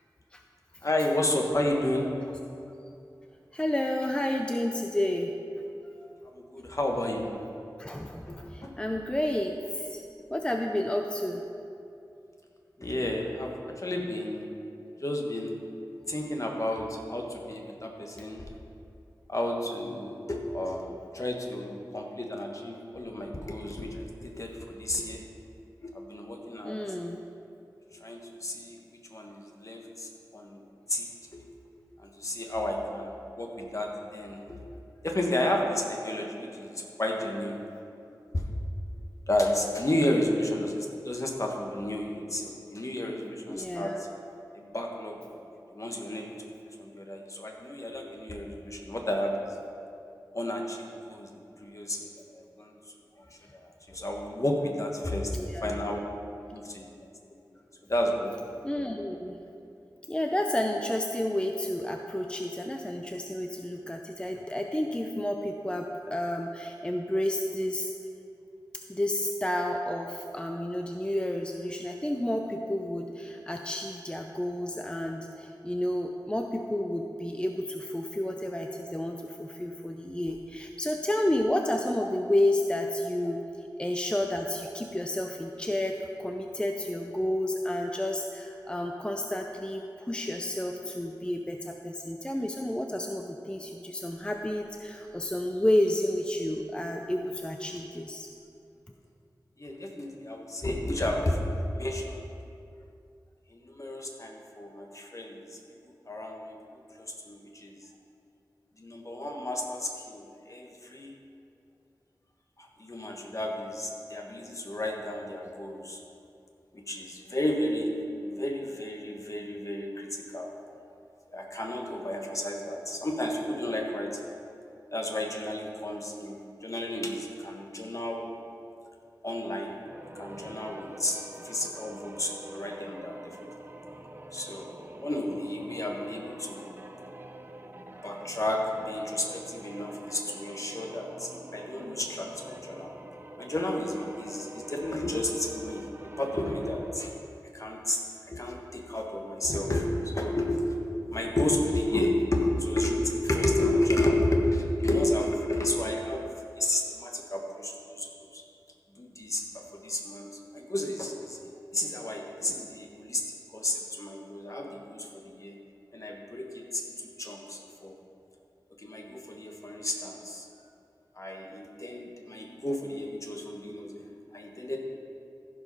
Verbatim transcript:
Hi, what's up? How you doing? Hello, how are you doing today? I'm good. How about you? I'm great. What have you been up to? Yeah, I've actually been just been thinking about how to be a better person, how to um, try to complete and achieve all of my goals which I stated for this year. I've been working at trying to see which one is left on tick and to see how I can work with that. Then definitely I have this ideology which is quite genuine that New Year resolution doesn't, doesn't start from the new year itself. The New Year resolution starts Yeah. a backlog once you're unable to focus on the other year. So at New Year, I don't have a New Year resolution. What I have is unachieved goals in the previous year that I want to make sure that I achieve. So I will work with that first and find out move to the next thing. So that's what. Yeah, that's an interesting way to approach it, and that's an interesting way to look at it. I, I think if more people have um, embraced this this style of um, you know the New Year resolution, I think more people would achieve their goals, and you know more people would be able to fulfill whatever it is they want to fulfill for the year. So tell me, what are some of the ways that you ensure that you keep yourself in check, committed to your goals, and just um, constantly push yourself to be a better person? Tell me some what are some of the things you do, some habits or some ways in which you are able to achieve this. Yeah, definitely. I would say, which I've mentioned in numerous times for my friends, people around me, people close to me, which is the number one master skill every human should have is the ability to write down their goals, which is very, very, very, very, very, very critical. I cannot overemphasize that. Sometimes people don't like writing. That's why journaling comes in. Journaling is you can journal online, you can journal with physical books, you write them down definitely. So one of the we have been able to backtrack, be introspective enough is to ensure that I don't lose track to my journal. My journal is, is, is definitely just me, a part of me that I can't I can't take out of myself. So my goals for the year to shoot first in my journal. Because I've, so I have a systematic approach to those goals. Do this but for this month. My goals is, is this is how I this is the holistic concept to my goals. I have the goals for the year and I break it into chunks for okay, my goal for the year for instance. I intend my goal for the year which was from beginning was I intended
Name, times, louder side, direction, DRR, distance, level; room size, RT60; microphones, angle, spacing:
voice 1, 0.8-2.1 6.3-7.3 8.3-8.7 12.8-13.5 13.8-14.5 15.0-15.6 16.0-18.5 19.3-25.2 25.8-26.8 28.0-30.6 30.9-31.1 31.3-31.4 32.0-34.8 35.0-37.6 38.3-38.5 39.3-44.1 44.5-45.4 45.7-46.3 46.8-49.6 50.3-51.3 51.6-52.7 53.2-53.3 53.5-55.3 55.6-56.0 56.5-57.1 57.9-58.3 99.6-102.3 103.5-105.6 106.1-106.6 107.0-107.7 108.8-111.1 112.6-116.0 116.7-117.9 118.2-120.5 121.3-124.3 124.9-128.3 129.2-129.8 130.1-131.2 131.4-133.5 134.3-136.7 138.0-142.9 143.4-145.9 146.2-147.1 147.5-148.0 148.2-150.7 151.1-156.2 156.6-158.1 158.3-158.4 159.0-161.4 161.7-163.2 163.5-165.5 165.9-167.9 168.8-170.5 171.1-173.9 174.3-174.8, left 1 dB, 45° left, 0 dB, 1.3 m, -32 dB
voice 2, 3.5-5.3 6.0-6.2 7.8-10.0 10.3-11.4 26.6-27.2 43.5-44.0 55.3-55.8 58.6-59.4 60.1-67.9 68.9-83.4 83.8-98.3, left 1 dB, 15° left, 3 dB, 0.5 m, -31 dB
sound 1, 129.7-147.2, right 1 dB, 30° right, 0.6 m, -45 dB
14.5 x 5.1 x 5.5 m, 2.6 s
wide cardioid pair, 65°, 7 cm